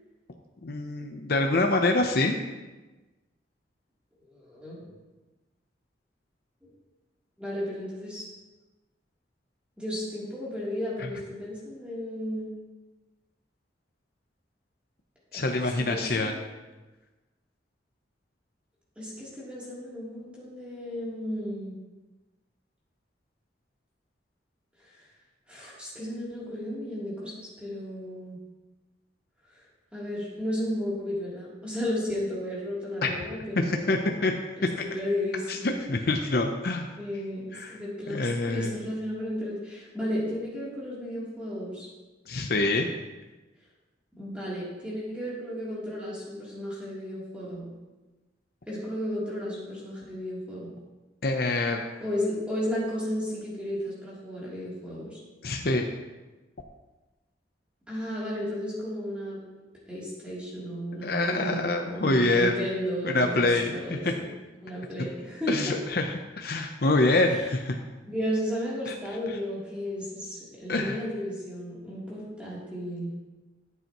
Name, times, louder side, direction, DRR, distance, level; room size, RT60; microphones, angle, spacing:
voice 1, 0.6-2.3 15.3-16.3 33.0-33.2 33.6-34.3 35.5-36.9 37.5-37.7 38.1-38.7 42.3-42.9 51.2-51.8 55.4-55.9 61.0-62.5 63.0-64.1 65.5-67.8 68.9-69.0 70.7-71.0, left 2 dB, 55° left, 3 dB, 0.7 m, -25 dB
voice 2, 4.3-4.9 6.6-6.7 7.4-8.3 9.8-12.5 15.3-16.4 19.0-21.8 24.9-25.0 25.5-28.4 29.9-34.0 34.6-35.8 37.0-41.9 44.1-47.7 48.7-50.7 52.0-55.2 57.9-59.4 59.9-64.3 64.6-65.7 67.2-67.5 68.0-73.1, equal, 5° right, -8 dB, 3.1 m, -34 dB
13.5 x 8.0 x 3.0 m, 1.2 s
head